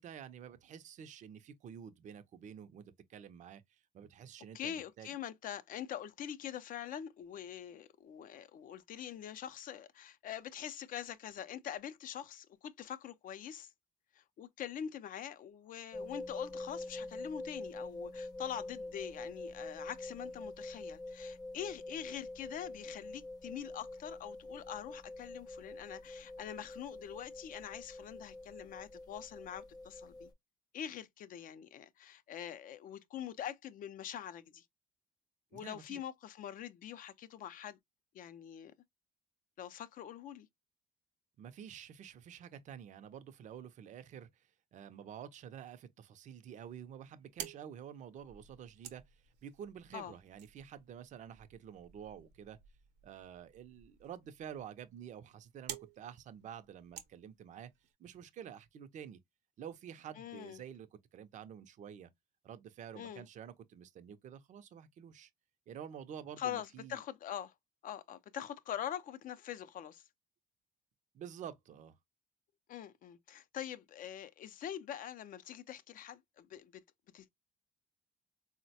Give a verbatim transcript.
ده يعني ما بتحسّش إن في قيود بينك وبينه وأنت بتتكلّم معاه، ما بتحسّش إن أنت أوكي، أوكي، محتاج ما أنت أنت قُلت لي كده فعلًا و و وقُلت لي إن شخص آآ بتحس كذا، كذا، أنت قابلت شخص وكنت فاكره كويس واتكلمت معاه و وأنت قُلت خلاص مش هاكلمه تاني أو طلع ضد يعني آآ عكس ما أنت متخيل، إيه إيه غير كده بيخلّيك تميل أكتر أو تقول أروح أكلم فلان، أنا أنا مخنوق دلوقتي، أنا عايز فلان ده هاتكلم معاه، تتواصل معاه وتتصل بيه، إيه غير كده يعني آآ آآ وتكون متأكد من مشاعرك دي؟ ولو يعني في في موقف مرّيت بيه وحكيته مع حد، يعني لو فاكره قوله لي. ما فيش ما فيش ما فيش حاجة تانية، أنا برضه في الأول وفي الآخر آآ ما باقعدش أدقق في التفاصيل دي أوي وما باحبّكهاش أوي، هو الموضوع ببساطة شديدة بيكون بالخبرة، آه، يعني في حد مثلًا أنا حكيت له موضوع وكده آآ ال رَد فعله عجبني أو حسيت إن أنا كنت أحسن بعد لمّا اتكلمت معاه، مش مشكلة أحكي له تاني، لو في حد إمم، زي اللي كنت اتكلمت عنه من شوية رَد فعله ما إمم. كانش اللي أنا كنت مستنيه وكده، خلاص ما باحكيلوش، يعني هو الموضوع برضه إن خلاص في بتاخد آه، آه، آه، بتاخد قرارك وبتنفّذه خلاص. بالضبط آه. إمم، إمم. طيب آآ إزاي بقى لمّا بتيجي تحكي لحد ب بت بت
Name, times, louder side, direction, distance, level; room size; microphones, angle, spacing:
voice 1, 0.0-5.1 35.5-36.0 41.4-52.6 53.0-57.7 58.0-59.2 59.6-62.1 62.4-65.3 65.7-67.0 71.1-72.0, right 8 dB, 50° right, 0.5 m, -49 dB
voice 2, 4.5-13.7 14.1-30.3 30.7-34.6 35.5-37.8 38.1-38.7 39.6-40.5 49.9-50.1 60.2-60.6 63.0-63.2 66.4-67.5 67.8-70.0 72.7-76.8 77.1-77.3, left 10 dB, 55° left, 0.4 m, -44 dB
sound 1, 15.9-30.3, left 2 dB, 25° left, 0.7 m, -46 dB
sound 2, 47.0-57.9, right 9 dB, 85° right, 0.7 m, -53 dB
3.8 x 2.1 x 2.6 m
cardioid pair, 110°, 17 cm